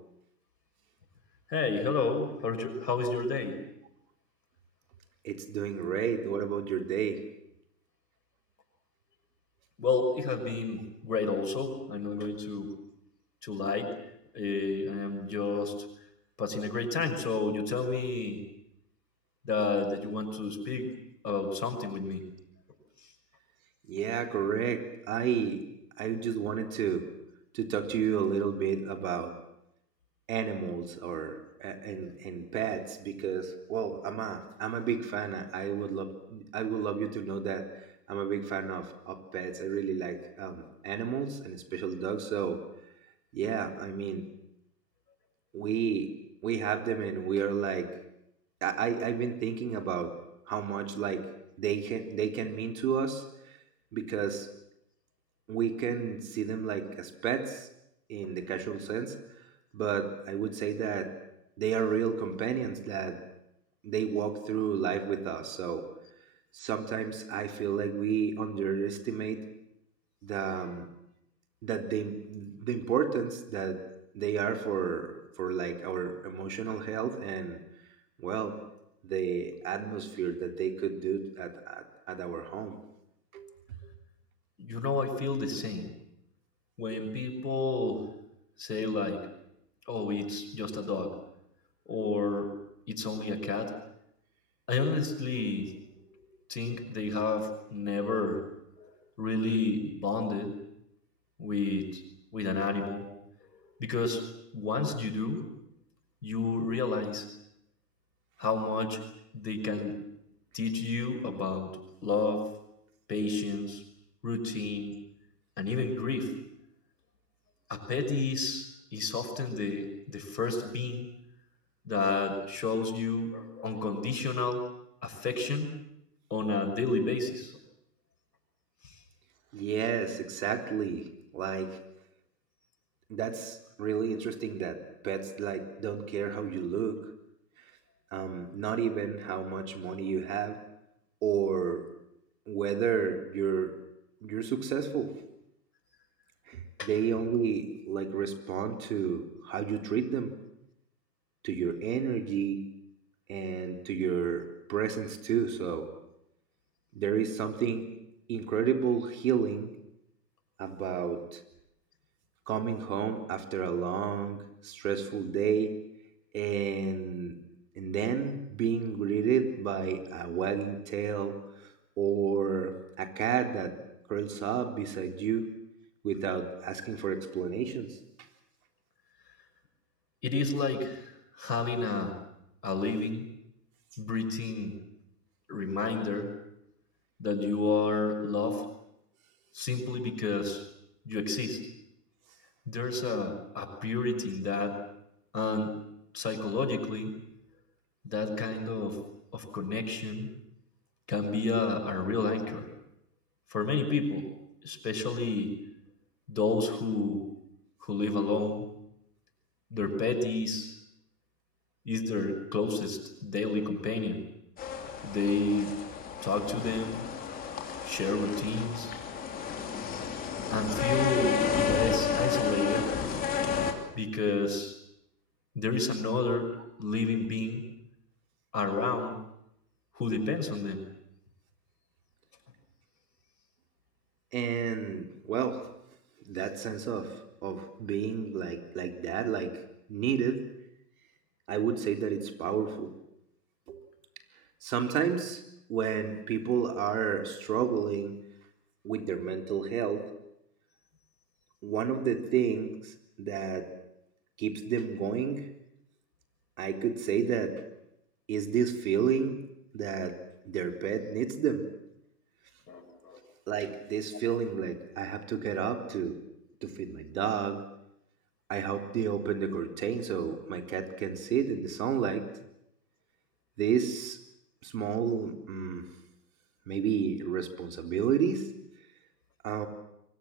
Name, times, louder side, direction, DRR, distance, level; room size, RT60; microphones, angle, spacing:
voice 1, 1.5-3.6 9.8-12.7 13.4-14.0 14.3-15.7 16.4-18.4 19.4-20.9 21.2-22.2 84.6-85.9 86.8-88.0 88.6-89.2 89.9-91.1 91.9-92.5 92.9-93.7 94.7-95.7 96.5-98.4 98.8-98.9 99.2-100.5 101.4-102.0 102.3-103.0 103.8-104.2 104.5-105.4 106.2-107.3 108.4-109.0 109.3-109.9 110.5-111.8 112.0-112.4 113.1-113.8 114.2-114.9 115.6-116.3 117.7-118.7 118.9-121.1 121.8-124.6 125.0-125.7 126.3-127.5 146.8-146.9 180.2-182.2 182.6-183.3 184.0-184.8 185.5-186.3 187.2-188.6 189.5-190.6 191.0-191.6 192.7-194.8 195.3-195.8 196.1-197.1 198.0-199.0 199.3-200.3 201.1-202.7 203.5-204.2 204.6-205.5 206.3-207.2 207.8-208.7 209.7-210.7 211.9-214.2 215.0-215.7 216.2-217.1 217.8-218.9 220.5-222.9 223.9-224.7 225.5-226.5 226.8-227.7 228.5-229.2 229.9-230.8 262.7-263.2, left 4 dB, 90° left, 6 dB, 6.1 m, -31 dB
voice 2, 5.2-7.2 23.9-25.6 26.0-27.0 27.5-29.3 30.3-37.7 38.1-42.6 43.3-44.3 45.5-46.1 46.4-47.9 48.6-50.1 50.5-51.3 51.6-53.2 53.9-54.5 55.5-57.7 58.1-59.1 59.7-61.1 61.6-63.2 63.8-65.8 66.5-69.4 70.2-70.9 71.6-73.8 74.1-77.6 78.2-78.5 79.0-82.8 83.3-83.5 129.5-131.1 131.3-131.7 133.1-134.8 135.0-137.0 138.1-140.6 141.2-141.8 142.5-143.7 144.2-145.1 146.5-150.3 151.4-152.6 153.3-155.9 156.9-157.8 158.3-159.7 160.6-161.4 162.5-165.7 166.3-167.3 167.8-171.7 172.0-173.7 174.1-175.5 176.0-178.0 234.3-235.6 236.3-239.5 239.9-240.4 241.5-242.9 243.7-243.8 244.6-245.4 245.7-248.2 248.8-250.0 251.6-253.6 254.4-255.5 256.6-257.6 258.3-259.4 259.7-260.1 260.5-261.6 263.5-266.2 266.6-267.6 268.5-272.2 273.6-274.2 274.6-275.8 276.7-278.5 279.4-279.7, right 7 dB, 60° right, 5 dB, 4.0 m, -31 dB
sound 1, 214.6-223.7, left 7 dB, 20° left, 3.2 m, -31 dB
27.0 x 24.0 x 7.6 m, 0.80 s
hypercardioid pair, 135°, 48 cm